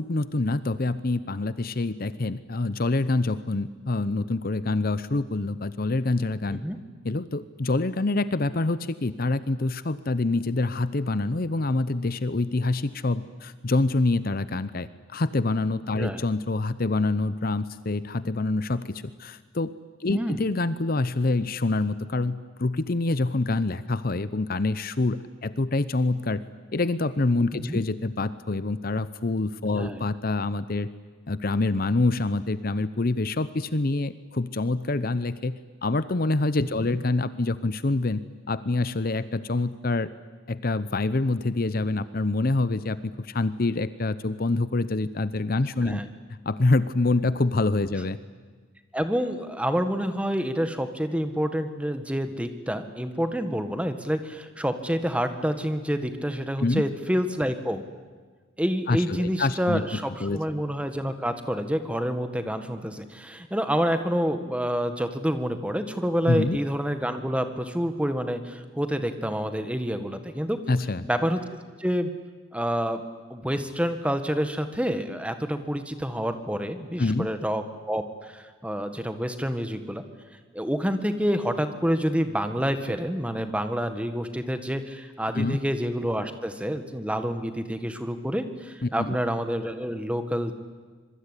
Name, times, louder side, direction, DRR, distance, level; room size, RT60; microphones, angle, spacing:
voice 1, 0.0-6.6 7.0-19.7 20.0-26.4 26.7-30.9 31.3-38.2 38.5-40.1 40.5-46.0 46.3-48.2 56.6-56.8 58.9-59.8 60.2-60.4 66.3-66.6 70.7-71.1 77.0-77.3 85.3-85.6 88.8-89.2, left 2 dB, 45° left, 15 dB, 0.8 m, -26 dB
voice 2, 20.1-20.4 27.5-27.8 29.7-30.0 36.7-37.0 45.8-46.1 48.9-57.9 58.6-70.6 71.0-71.4 71.8-72.1 72.5-73.0 73.3-80.0 80.5-90.5, equal, 5° right, 8 dB, 1.7 m, -28 dB
25.5 x 23.0 x 9.9 m, 1.5 s
head